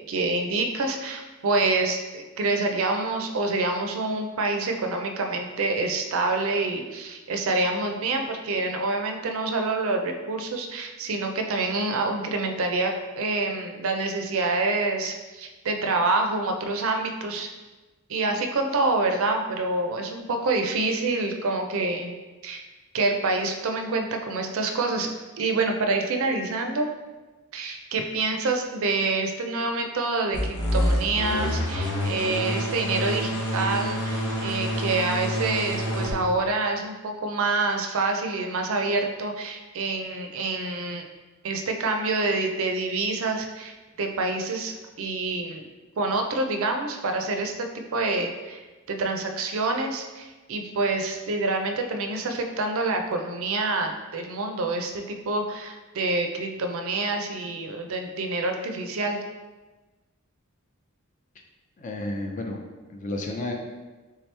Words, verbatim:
que indicas, pues creceríamos o seríamos un país económicamente estable y estaríamos bien, porque obviamente no solo los recursos, sino que también ah, incrementaría eh, las necesidades de trabajo en otros ámbitos y así con todo, ¿verdad? Pero es un poco difícil como que, que el país tome en cuenta como estas cosas. Y bueno, para ir finalizando, ¿qué piensas de este nuevo método de criptomonedas, eh, este dinero digital, eh, que a veces, pues ahora es un poco más fácil y más abierto en, en este cambio de, de divisas de países y con otros, digamos, para hacer este tipo de, de transacciones? Y pues literalmente también está afectando la economía del mundo, este tipo de criptomonedas y de dinero artificial. Eh, bueno, en relación a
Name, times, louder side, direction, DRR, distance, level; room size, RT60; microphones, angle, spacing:
voice 1, 0.1-17.5 18.1-22.1 22.4-22.6 22.9-25.1 25.4-26.9 27.5-41.0 41.4-45.7 46.0-59.2, right 3 dB, 65° right, 4 dB, 0.4 m, -27 dB
sound 1, 30.3-36.1, equal, 80° left, 0.9 m, -27 dB
voice 2, 61.8-62.6 62.9-63.5, left 2 dB, 35° left, 2 dB, 0.4 m, -31 dB
3.5 x 2.9 x 3.2 m, 1.2 s
head